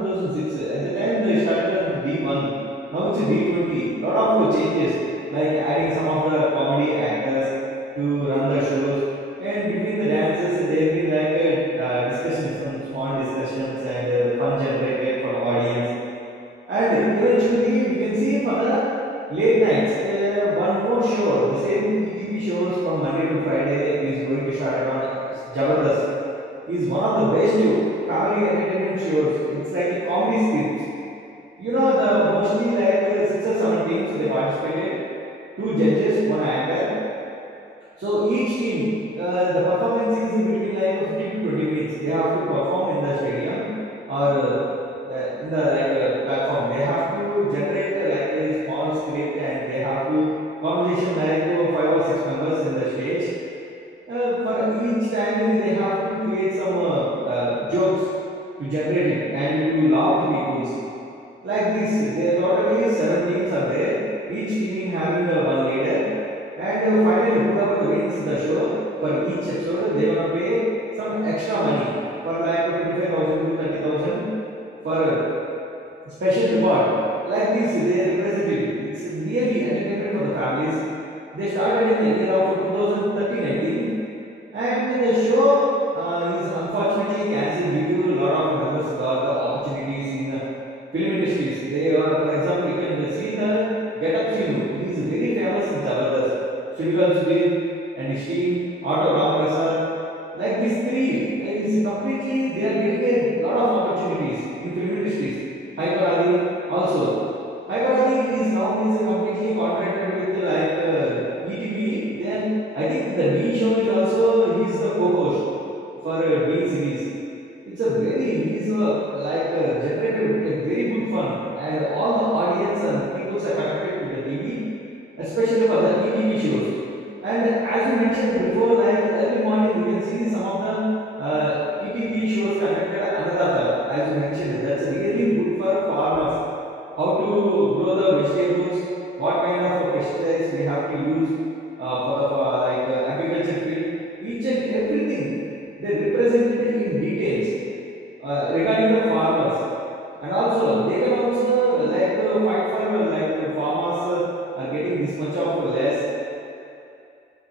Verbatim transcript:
two thousand six. At the time, they started with D one. Now it's a D twenty. Lot of changes, like adding some of the comedy actors to run the shows. And between the dances, there will be like a uh, discussion, some small discussions and uh, fun generated for the audience. And eventually, we can see for the late nights, uh, one more show. The same T V shows from Monday to Friday is going to start on Jabardast. Is one of the best family entertainment shows. It's like a comedy skits. You know, the mostly like uh, six or seven teams they participated, two judges, one actor. So each team, uh, the performance is in between like fifteen to twenty minutes. They have to perform in the stadium or uh, in the like uh, platform. They have to generate uh, like a small script and they have to conversation like uh, five or six members in the stage. Uh, for each time they have to create some uh, uh, jokes to generate it and to laugh the people. Like this, there are totally seven teams are there. Each team having uh, one leader, and uh, finally whoever wins the show for each episode, they gonna pay some extra money for like twenty-five thousand to thirty thousand for a special reward. Like this, they represent it. It's really entertainment for the families. They started in the year of twenty thirteen, I think, and the show uh, is unfortunately cancelled due to a lot of members got the opportunities in uh, film industries. They are, for example, you can see the Get Up Sinu. He is very famous in Jabardast. Srivikant Sudhir and his team, Auto Ram Prasad. Like these three, it is completely, they are getting a lot of opportunities in film industries. Hyper Ali also. Hyper Ali is now is completely contracted with like uh, E T V. Then I think the D show is also, he is the co-host for uh, D series. It's a very, he's a, like uh, generated a very good fun, and all the audience and people are connected to the T V, especially for the E T V shows. And as you mentioned before, like early morning, you can see some of the uh, E T V shows connected Annadata. As you mentioned, that's really good for farmers. How to grow the vegetables, what kind of pesticides we have to use uh, for the for, like uh, agriculture field, each and everything they represented in details. Uh, regarding the farmers, and also they can also like uh, fight for uh, like uh, farmers uh, are getting this much of less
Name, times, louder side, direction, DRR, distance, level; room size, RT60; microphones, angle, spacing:
voice 1, 0.0-2.5 2.9-4.9 5.3-7.5 7.9-9.0 9.4-15.8 16.7-18.9 19.3-26.0 26.7-30.7 31.6-35.0 35.6-36.9 38.0-43.7 44.1-44.6 45.0-50.3 50.6-53.3 54.1-58.0 58.6-60.7 61.4-64.0 64.3-66.1 66.5-68.7 69.0-70.6 71.0-71.9 72.2-74.3 74.8-75.2 76.0-77.0 77.2-80.8 81.3-83.9 84.5-90.4 90.9-96.3 96.7-97.6 98.0-99.8 100.3-105.4 105.8-107.1 107.7-112.5 112.7-115.4 116.0-117.0 117.6-124.6 125.2-126.7 127.2-130.9 131.2-136.3 137.0-138.8 139.2-141.3 141.8-143.9 144.2-145.3 145.8-147.5 148.2-149.6 150.2-154.3 154.5-156.0, equal, 75° right, -11 dB, 1.3 m, -22 dB
8.6 x 4.1 x 2.8 m, 2.5 s
wide cardioid pair, 100°, 19 cm